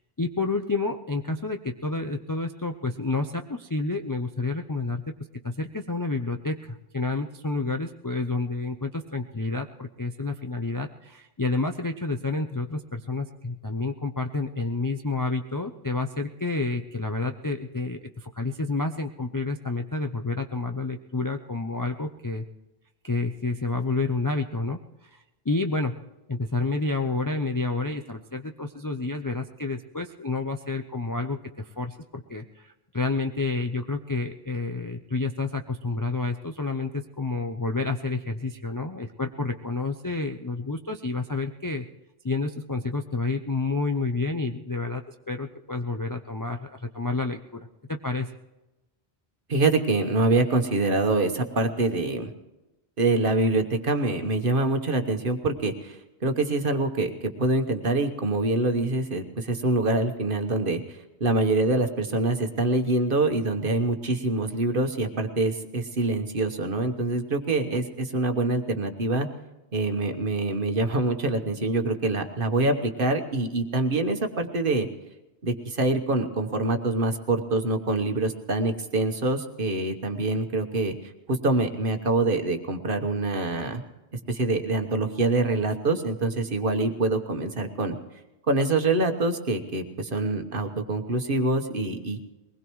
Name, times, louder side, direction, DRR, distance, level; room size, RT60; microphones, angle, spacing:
voice 1, 0.2-5.1 5.4-22.4 23.0-26.0 26.3-41.9 42.2-48.3, left 3 dB, 25° left, 4 dB, 0.4 m, -29 dB
voice 2, 49.5-52.3 53.0-56.0 56.2-60.8 61.2-69.3 69.7-74.9 75.4-80.9 81.3-83.8 84.3-88.0 88.5-92.3, right 2 dB, 50° right, 6 dB, 1.3 m, -25 dB
22.5 x 20.0 x 3.1 m, 1.0 s
omnidirectional pair, 1.1 m